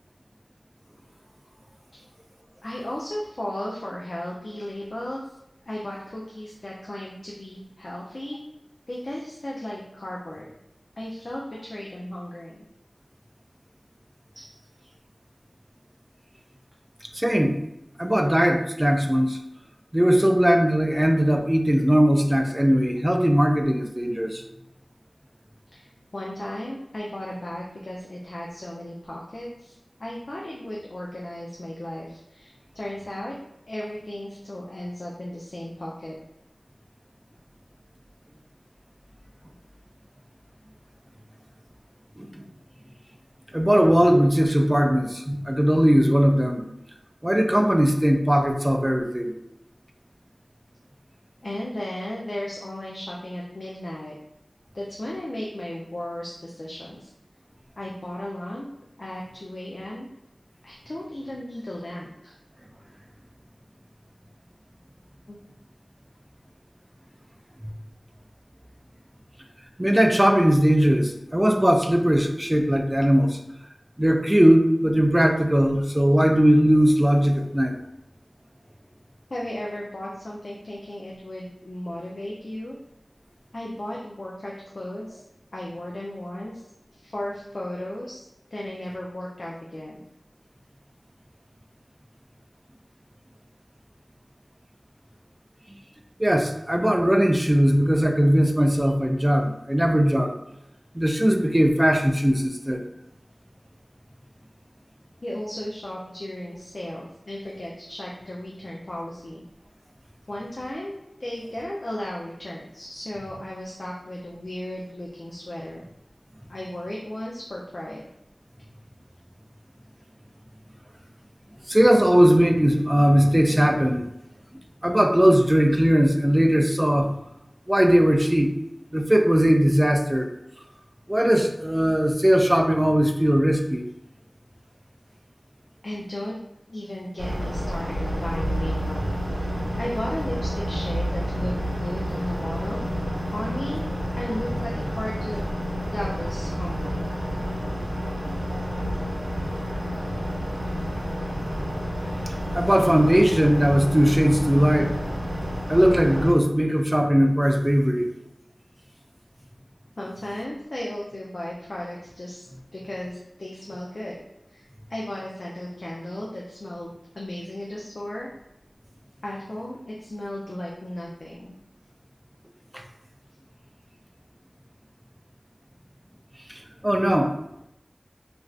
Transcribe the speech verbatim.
I also fall for healthy labels. I bought cookies that claimed to be healthy. They tasted like cardboard. I felt betrayed and hungry. Same. I bought diet snacks once. They were so bland that I ended up eating normal snacks anyway. Healthy marketing is dangerous. One time, I bought a bag because it had so many pockets. I thought it would organize my life. Turns out, everything still ends up in the same pocket. I bought a wallet with six compartments. I could only use one of them. Why do companies think pockets solve everything? And then there's online shopping at midnight. That's when I make my worst decisions. I bought a lamp at two a m. I don't even need a lamp. Midnight shopping is dangerous. I once bought slippers shaped like animals. They're cute, but impractical, so why do we lose logic at night? Have you ever bought something thinking it would motivate you? I bought workout clothes. I wore them once for photos, then I never worked out again. Yes, I bought running shoes because I convinced myself I jog. I never jog. The shoes became fashion shoes instead. You also shop during sales and forget to check the return policy. One time, they didn't allow returns, so I was stuck with a weird looking sweater. I wore it once for pride. Sales always make uh, mistakes happen. I bought clothes during clearance and later saw why they were cheap. The fit was a disaster. Why does uh, sales shopping always feel risky? And don't even get me started on buying makeup. I bought a lipstick shade that looked good on the model. On me, I looked like a cartoon that was hungry. I bought foundation that was two shades too light. I look like a ghost. Makeup shopping requires bravery. Sometimes I also buy products just because they smell good. I bought a scented candle that smelled amazing in the store. At home, it smelled like nothing. Oh no,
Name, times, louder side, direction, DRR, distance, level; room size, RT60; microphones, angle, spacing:
voice 1, 2.6-5.3 5.7-8.4 8.9-10.5 11.0-12.6 25.7-29.7 30.0-33.3 33.7-36.2 51.4-54.1 54.7-57.1 57.8-58.7 59.0-60.1 60.6-62.4 65.3-65.4 79.3-82.7 83.5-85.2 85.5-86.6 86.9-88.3 88.5-90.0 105.2-109.4 110.3-115.8 116.5-118.0 135.8-136.4 136.7-139.0 139.8-142.8 143.3-143.8 144.1-145.6 145.9-147.2 160.0-164.1 164.5-168.3 169.2-171.5, left 1 dB, 65° left, -4 dB, 0.4 m, -35 dB
voice 2, 17.1-17.6 18.0-19.4 19.9-24.4 42.2-42.4 43.5-46.6 47.2-49.3 67.6-67.7 69.8-73.4 74.0-77.8 96.2-100.3 100.9-102.8 121.7-124.1 124.8-127.1 127.7-128.5 128.9-130.3 131.1-133.8 152.3-154.9 155.7-158.1 172.7-172.8 176.5-177.4, equal, 20° right, 4 dB, 0.4 m, -19 dB
sound 1, 137.2-156.3, equal, 75° right, 0.7 m, -29 dB
2.5 x 2.3 x 3.2 m, 0.84 s
wide cardioid pair, 45°, 0 cm